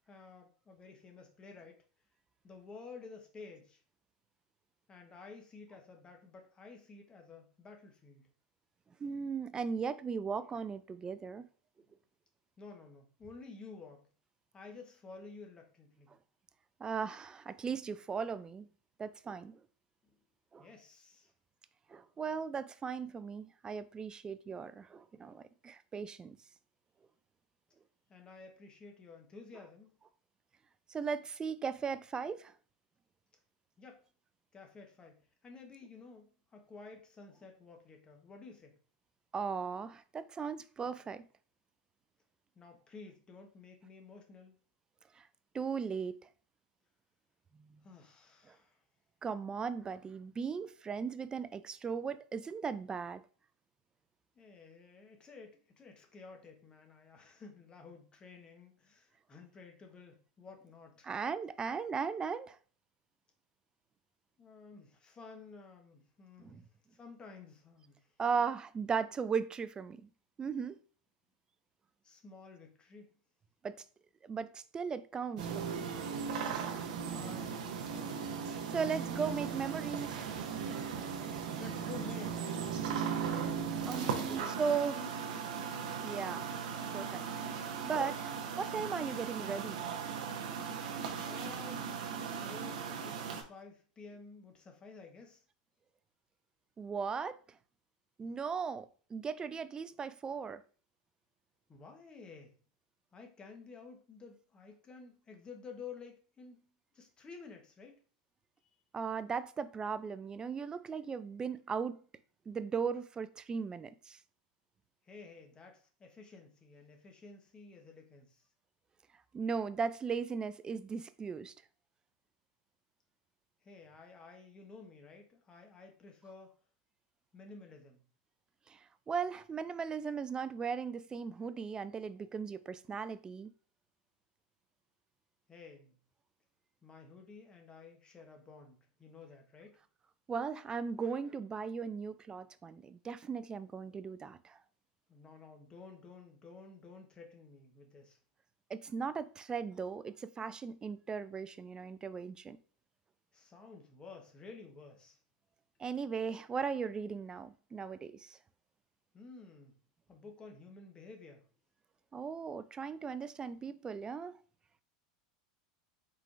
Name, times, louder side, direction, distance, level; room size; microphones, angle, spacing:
voice 1, 0.1-1.8 2.4-3.8 4.9-8.3 12.6-14.1 14.5-16.1 20.0-20.1 20.6-21.3 28.1-30.0 33.8-34.0 34.5-38.8 42.6-44.6 47.8-48.8 54.3-61.1 64.4-68.1 72.0-73.1 77.0-78.7 81.5-82.7 83.1-85.2 91.3-91.8 92.2-95.4 101.7-102.5 103.1-106.6 106.9-108.0 115.0-118.5 123.6-126.6 127.3-128.0 135.5-136.0 136.8-139.8 145.1-148.2 153.3-155.2 159.1-159.8 160.1-161.5, left 4 dB, 20° left, 1.0 m, -52 dB
voice 2, 9.0-11.5 16.8-18.7 19.0-19.6 20.5-20.7 21.9-26.4 30.9-32.5 39.3-41.2 45.2-45.3 45.5-46.3 47.6-47.8 48.5-48.6 49.2-53.2 61.0-62.6 66.4-66.6 68.2-70.1 70.4-70.8 73.6-73.8 74.2-75.9 78.7-80.4 83.9-85.0 86.0-86.5 86.9-89.9 96.8-97.4 98.2-100.6 108.9-112.0 112.5-114.2 119.3-121.5 128.7-128.8 129.1-133.5 140.3-144.6 148.7-152.6 155.8-158.4 162.1-164.4, right 6 dB, 20° right, 0.3 m, -37 dB
sound 1, 75.4-93.4, right 6 dB, 75° right, 0.8 m, -38 dB
4.3 x 3.8 x 2.5 m
hypercardioid pair, 115°, 4 cm